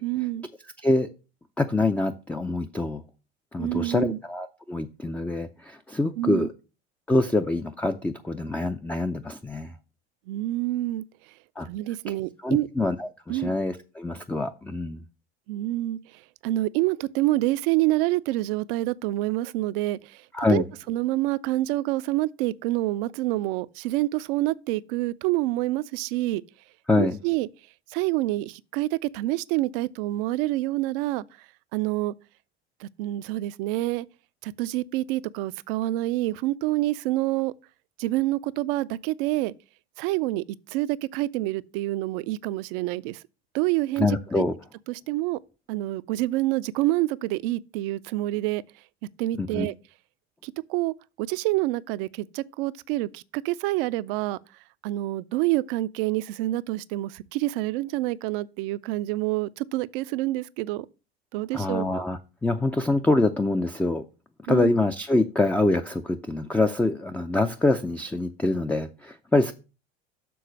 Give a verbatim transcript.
うん。傷つけたくないなって思いと、なんうかどうしたらいいんん。かなと思いっていうので、すごうん。くどうすればいいのかっていうところで、まや悩んでますね。うーん、そあ、うです結ね。い論っていうのはないかもしれうん。ないですけど、今すぐは。うん。うーん、あの、今とても冷静になられてる状態だと思いますので、例えばはい。そのまま感情が収まっていくのを待つのも、自然とそうなっていくとも思いますし、もはい。し最後にいっかいだけ試してみたいと思われるようなら、あの、たうん、そうですね、ChatGPT とかを使わない、本当に素の自分の言葉だけで、最後にいっ通だけ書いてみるっていうのもいいかもしれないです。どういう返な事が返ってるほど。きたとしても、あの、ご自分の自己満足でいいっていうつもりでやってみうんうん。て、きっとこう、ご自身の中で決着をつけるきっかけさえあれば、あの、どういう関係に進んだとしてもすっきりされるんじゃないかなっていう感じもちょっとだけするんですけど、どうでしょう？ああ、いや、ほんとその通りだと思うんですよ。ただ今、週いっかい会う約束っていうのは、クラスあの、ダンスクラスに一緒に行ってるので、やっぱりす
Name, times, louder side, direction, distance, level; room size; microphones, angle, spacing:
voice 1, 0.0-0.5 3.6-4.2 6.2-6.5 10.3-11.0 11.7-12.7 13.3-13.6 15.5-20.2 20.5-26.4 27.0-27.5 27.9-31.2 31.7-32.1 32.8-34.1 34.4-37.5 38.0-39.5 40.0-43.2 43.5-44.1 44.9-45.4 45.7-48.6 49.2-49.7 50.4-54.4 54.8-60.9 61.3-61.9 64.5-64.7, right 17 dB, 60° right, 0.5 m, -27 dB
voice 2, 1.6-3.0 3.5-6.5 7.1-9.7 11.6-11.7 12.1-12.2 12.4-15.0 20.3-20.7 26.9-27.2 44.0-44.5 49.4-49.7 61.5-64.0 64.5-69.5, left 2 dB, 5° left, 0.4 m, -25 dB
7.0 x 3.9 x 6.1 m
hypercardioid pair, 80°, 32 cm